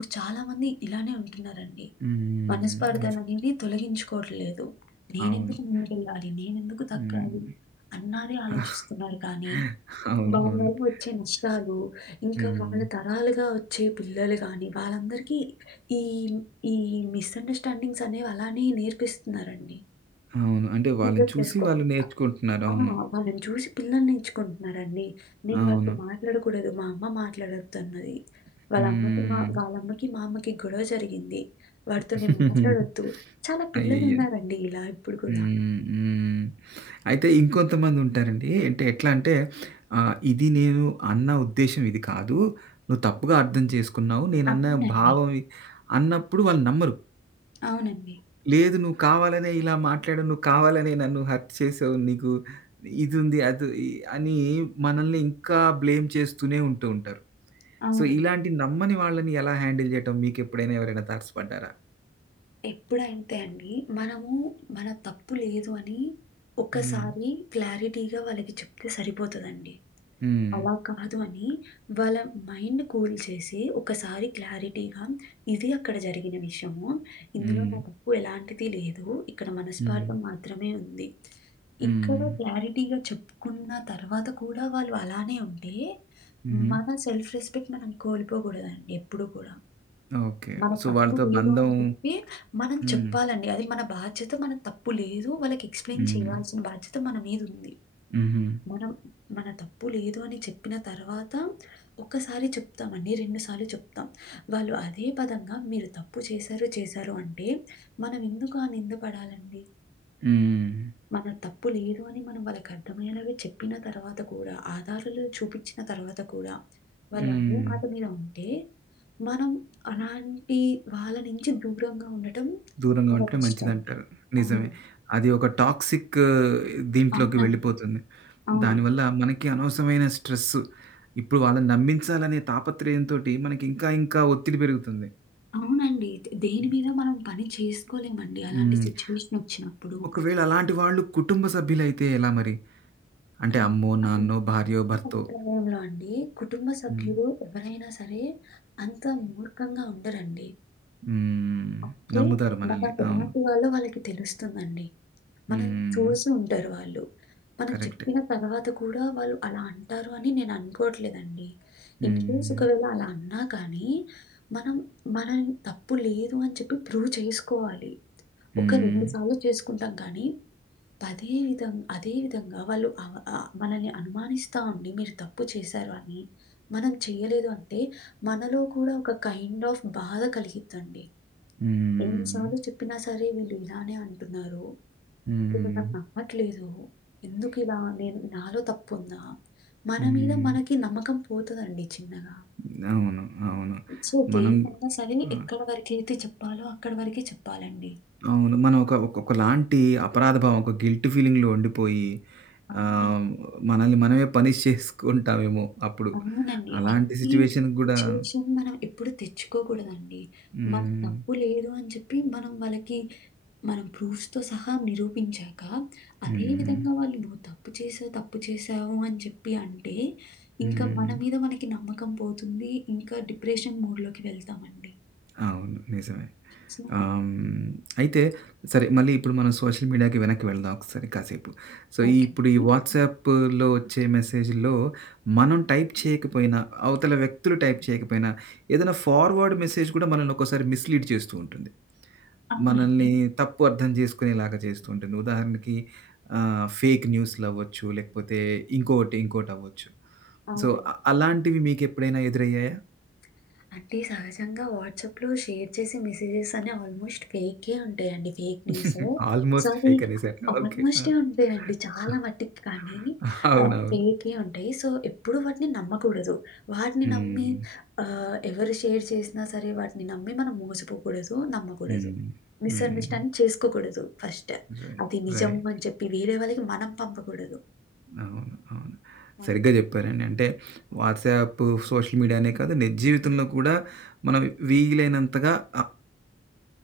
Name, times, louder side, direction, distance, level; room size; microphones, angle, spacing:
voice 1, 0.0-1.9 2.5-4.7 5.1-7.5 7.9-9.6 10.3-19.8 21.0-21.7 22.7-28.2 28.7-31.4 31.9-33.1 33.4-35.5 44.5-45.1 47.6-48.2 57.8-58.2 62.6-66.2 66.6-69.8 70.5-77.8 78.1-81.1 81.8-86.0 86.5-89.6 90.6-90.8 91.1-91.7 92.0-97.7 98.7-98.9 99.3-101.8 102.1-109.6 111.1-116.6 117.1-118.7 119.2-122.6 123.1-123.7 124.4-124.7 127.1-127.5 128.5-128.8 135.5-138.8 139.1-140.1 143.5-143.8 144.2-145.0 145.3-148.4 148.8-150.5 152.1-152.3 152.6-154.9 155.5-157.1 157.6-164.2 164.5-168.0 168.7-170.4 171.0-176.3 176.7-181.1 182.0-184.7 185.5-186.9 187.2-189.4 189.8-192.4 193.9-198.0 202.7-203.1 206.1-207.5 208.0-210.3 210.6-213.2 213.6-224.9 226.8-227.0 227.6-227.7 232.0-232.1 232.6-232.7 242.5-243.2 250.5-250.8 253.7-259.2 259.6-260.0 260.5-262.3 262.7-272.1 272.6-277.6 279.4-279.6, left 4 dB, 55° left, 0.4 m, -30 dB
voice 2, 2.0-3.1 5.2-5.6 6.9-7.4 8.5-8.8 9.5-10.7 12.4-12.9 20.3-23.0 25.5-26.0 28.8-29.6 32.4-32.8 33.7-34.2 35.3-47.0 48.5-57.2 58.0-61.7 66.7-67.1 70.2-70.7 77.4-77.8 79.8-80.2 81.8-82.4 86.4-86.8 90.1-91.9 92.8-93.2 95.9-96.4 98.1-98.6 110.2-110.9 117.1-117.8 122.8-124.0 124.3-124.7 125.1-128.0 128.5-135.1 138.5-138.9 140.0-142.6 143.4-145.3 146.9-147.2 151.0-153.3 155.5-156.2 162.0-162.6 168.5-169.1 181.6-182.5 185.3-186.0 190.0-190.6 192.6-194.0 194.3-194.7 195.2-195.5 198.2-202.4 202.7-206.2 206.7-208.2 210.5-211.2 216.2-216.9 220.6-221.2 225.4-226.3 226.9-241.7 242.6-246.0 246.3-249.7 250.5-252.8 258.7-259.7 260.1-260.7 261.0-261.1 262.0-262.1 262.9-264.0 267.0-267.6 271.9-272.3 272.7-273.2 274.7-275.0 275.3-275.5 278.1-285.8, right 5 dB, 60° right, 0.3 m, -24 dB
4.1 x 2.5 x 2.7 m
head